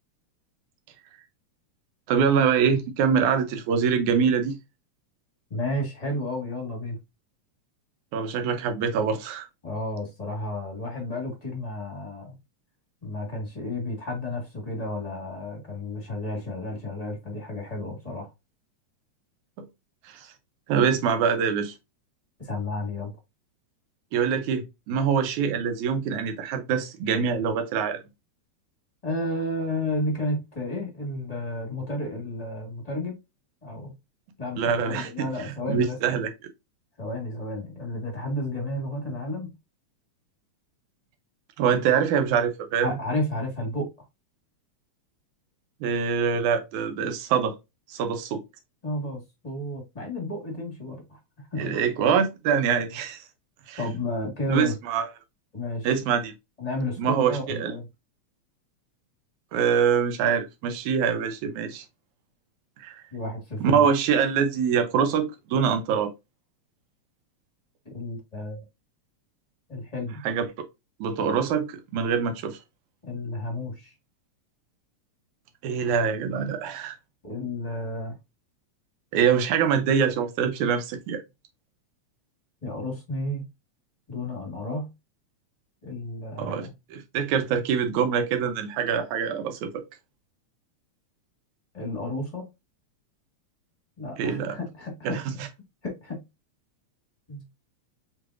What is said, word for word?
طب يلا بقى ايه نكمل قعدة الفوازير الجميلة دي. ماشي، حلو أوي، يلا بينا. ولا شكلك حبيتها برضه؟ اه الصراحة الواحد بقاله كتير ما ما كانش ايه بيتحدى نفسه كده، ولا كان شغال شغال شغال، فدي حاجة حلوة بصراحة. طب اسمع بقى ده يا باشا. سمعني يلا. يقول لك ايه، ما هو الشيء الذي يمكن ان يتحدث جميع لغات العالم؟ آه دي كانت ايه المتر... المترجم او لا مش لا لا لا. المترجم، لا لا ثواني مش بس. سهلة كده. ثواني ثواني اللي بيتحدث جميع لغات العالم. هو انت عارفها يا مش عارفها ع- فاهم؟ عارفها عارفها البق. إيه لا، ده, ده الصدى، صدى الصوت. صدى الصوت، مع ان البق تمشي برضه. إيه اه تاني عادي. طب ما طب كده. اسمع، ماشي. اسمع دي. نعمل ما سكور هو بقى الشيء ولا ال- ايه؟ آه مش عارف، مشيها يا باشا ماشي. دي واحد صفر ما هو ليه. الشيء الذي يقرصك دون ان تراه؟ ال- الحلم. حاجة بت- بتقرصك من غير ما تشوفها. الهاموش. ايه لا يا جدع لا. ال- هي مش حاجة مادية عشان ما تتعبش نفسك يعني. يقرصني دون أن أراه. اه ال- افتكر تركيبة جملة كده إن الحاجة حاجة قرصتك. القروصة. لا. ايه لا الكلام ده.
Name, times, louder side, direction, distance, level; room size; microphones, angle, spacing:
voice 1, 2.1-4.6 8.1-9.5 20.1-20.3 20.7-21.7 24.1-28.0 34.6-35.3 35.7-36.3 41.6-42.9 45.8-47.6 47.9-48.4 51.6-53.2 53.7-53.8 54.5-55.1 55.8-56.3 57.0-57.7 59.5-61.8 62.8-63.0 63.6-66.1 70.3-70.5 71.0-72.6 75.6-77.0 79.1-81.2 86.4-89.8 94.2-94.6 95.0-95.2, right 7 dB, 85° right, 2.2 m, -24 dB
voice 2, 5.5-7.0 9.6-12.4 13.0-18.3 22.4-23.1 29.0-33.2 33.6-33.9 34.4-36.0 37.0-39.5 42.8-43.9 48.8-51.2 51.5-51.7 53.8-54.7 55.5-55.9 56.6-57.8 63.1-63.9 67.8-68.6 69.7-70.2 73.0-73.9 77.2-78.2 82.6-83.4 84.1-84.9 85.8-86.7 91.7-92.5 94.0-95.2 95.8-96.2 97.3-97.4, left 1 dB, 25° left, 0.9 m, -32 dB
6.6 x 3.2 x 2.4 m
omnidirectional pair, 3.3 m